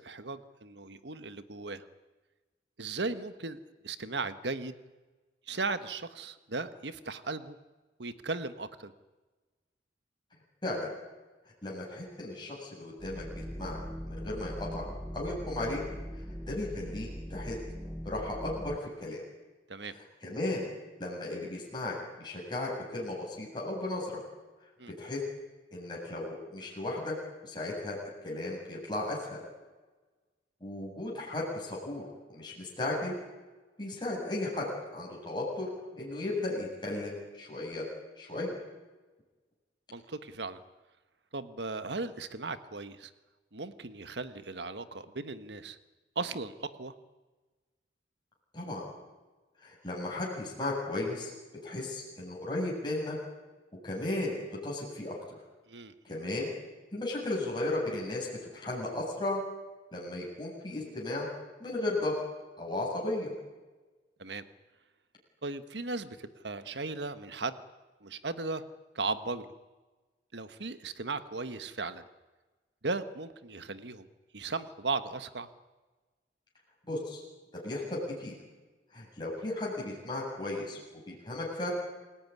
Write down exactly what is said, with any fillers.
احراج إنه يقول اللي جواه. إزاي ممكن الاستماع الجيد يساعد الشخص ده يفتح قلبه ويتكلم أكتر؟ فعلا لما تحس إن الشخص اللي قدامك بيسمعك من غير ما يقطع أو يحكم عليك، ده بيخليك تحس براحة أكبر في الكلام. تمام. كمان لما اللي بيسمعك يشجعك بكلمة بسيطة أو بنظرة، مم. بتحس إنك لو مش لوحدك، وساعتها الكلام بيطلع أسهل. ووجود حد صبور ومش مستعجل بيساعد أي حد عنده توتر إنه يبدأ يتكلم شوية شوية. منطقي فعلا. طب آه، هل الاستماع كويس ممكن يخلي العلاقة بين الناس أصلا أقوى؟ طبعا لما حد يسمعك كويس بتحس إنه قريب منك، وكمان بتثق فيه أكتر. مم. كمان المشاكل الصغيرة بين الناس بتتحل أسرع لما يكون في استماع من غير ضغط أو عصبية. تمام. طيب في ناس بتبقى شايلة من حد ومش قادرة تعبر له. لو في استماع كويس فعلا ده ممكن يخليهم يسامحوا بعض أسرع. بص، ده بيحصل كتير. لو في حد بيسمعك كويس وبيفهمك فعلا،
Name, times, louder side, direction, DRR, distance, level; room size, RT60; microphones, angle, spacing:
voice 1, 0.0-1.8 2.8-4.7 5.5-7.6 8.0-8.9 19.7-19.9 24.8-24.9 39.9-40.6 41.3-43.1 43.5-45.8 46.1-46.9 55.7-55.9 64.2-64.5 65.4-67.6 68.0-68.6 68.9-69.5 70.3-72.0 72.8-74.1 74.3-75.5, right 3 dB, 75° right, 11 dB, 1.5 m, -37 dB
voice 2, 10.6-10.9 11.6-13.8 14.1-14.9 15.1-15.8 16.5-17.6 18.0-19.2 19.9-20.7 21.0-24.2 25.0-25.2 25.7-27.1 27.4-28.0 28.2-29.4 30.6-32.0 32.3-33.1 33.8-34.7 34.9-37.9 38.2-38.5 48.5-48.9 49.6-51.3 51.6-53.2 53.8-55.1 56.0-56.5 56.9-58.3 58.5-59.4 59.9-61.3 61.6-62.2 62.6-63.3 76.8-77.2 77.6-78.4 78.9-80.8 81.1-81.7, left 2 dB, 25° left, -4 dB, 7.8 m, -35 dB
sound 1, 13.0-18.8, equal, 5° right, 1.1 m, -40 dB
28.0 x 17.5 x 9.8 m, 1.2 s
head